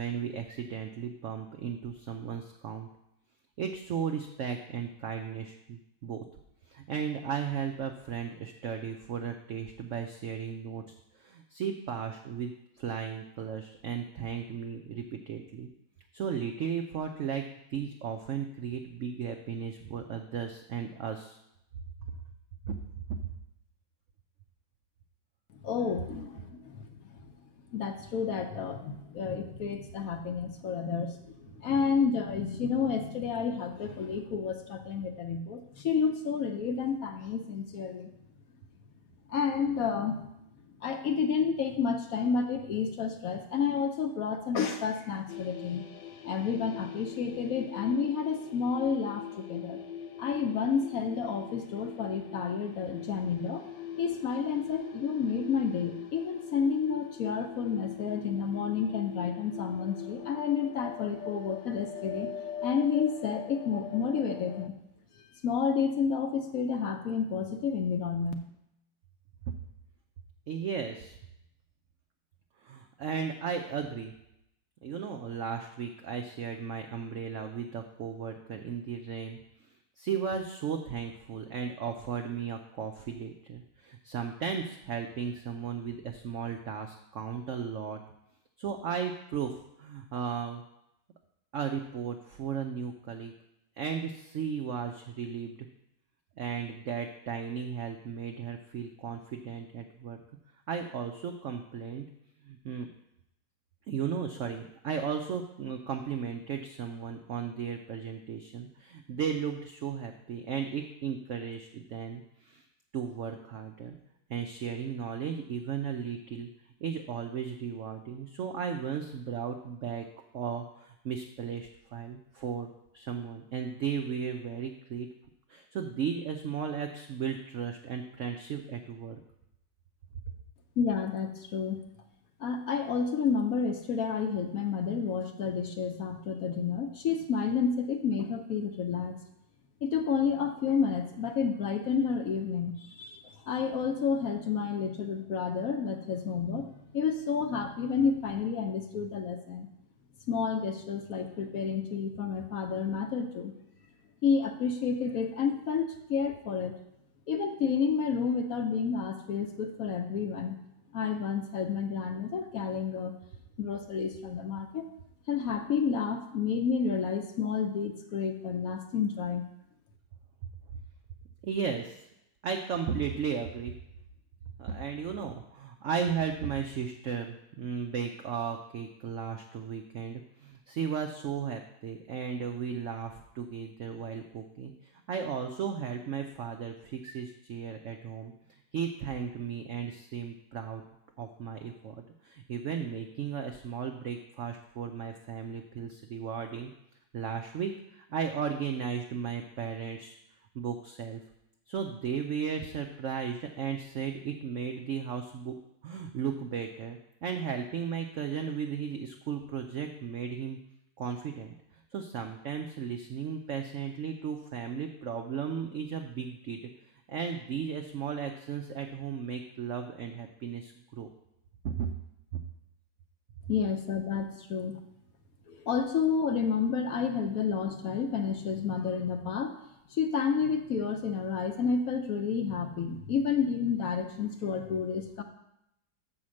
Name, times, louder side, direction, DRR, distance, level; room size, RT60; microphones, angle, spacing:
voice 1, 0.0-2.9 3.6-6.2 6.7-10.8 11.1-15.7 16.1-17.4 17.7-21.4 22.6-22.8 23.2-23.3 70.5-71.2 72.6-74.1 74.8-79.4 80.0-88.0 88.6-89.5 89.8-90.6 91.5-93.3 93.8-95.6 96.4-100.2 100.7-102.1 102.4-102.9 103.9-112.6 112.9-114.0 114.3-116.5 116.8-120.0 120.3-125.1 125.5-129.2 171.4-172.0 172.4-173.7 174.6-190.8 191.2-192.0 192.2-196.7 197.1-200.2 200.5-201.2 201.7-205.5 205.8-210.6 211.0-211.6 211.9-216.6 217.1-221.1 221.6-221.9 222.3-222.4, right 7 dB, 90° right, 5 dB, 0.6 m, -35 dB
voice 2, 25.6-26.9 27.7-38.1 39.3-40.2 40.8-45.8 46.2-49.8 50.2-53.6 54.0-62.3 62.6-64.7 65.4-68.3 130.8-131.8 132.4-139.2 139.8-149.7 150.3-153.5 154.2-156.7 157.3-160.6 160.9-163.1 163.6-164.9 165.3-169.4 223.5-224.8 225.5-229.5 229.9-235.2, left 6 dB, 65° left, 6 dB, 0.9 m, -30 dB
sound 1, 45.3-64.7, left 10 dB, 80° left, 1.4 m, -42 dB
7.2 x 5.0 x 6.3 m, 0.81 s
omnidirectional pair, 2.0 m